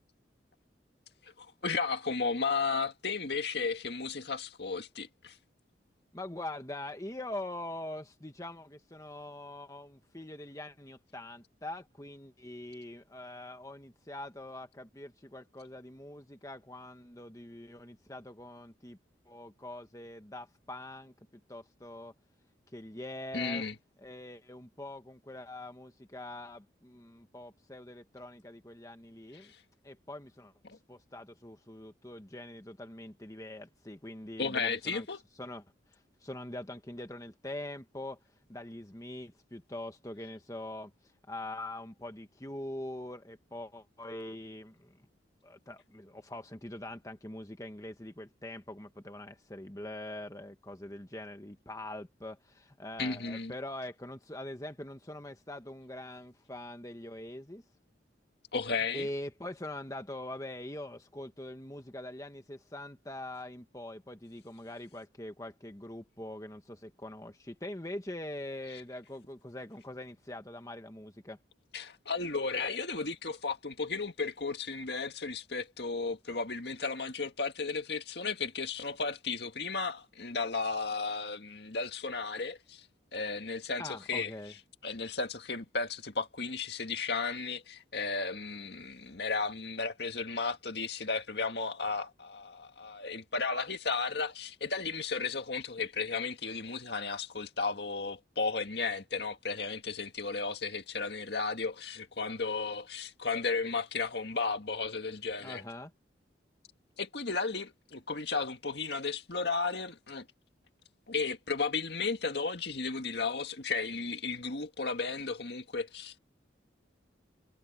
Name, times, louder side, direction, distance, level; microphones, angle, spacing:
voice 1, 1.2-5.4 23.3-23.7 29.3-29.5 30.6-30.8 34.4-35.2 53.0-53.5 58.5-59.1 71.7-82.9 83.1-84.6 84.8-105.6 107.0-110.3 111.1-116.2, left 4 dB, 60° left, 2.0 m, -34 dB
voice 2, 6.1-19.0 19.2-21.1 21.5-22.1 22.7-23.6 24.0-29.5 29.8-30.5 30.9-35.0 35.4-35.6 35.9-38.2 38.5-40.9 41.3-45.0 45.4-57.6 58.9-71.4 83.8-84.5 105.4-105.9, left 1 dB, 20° left, 1.3 m, -43 dB
head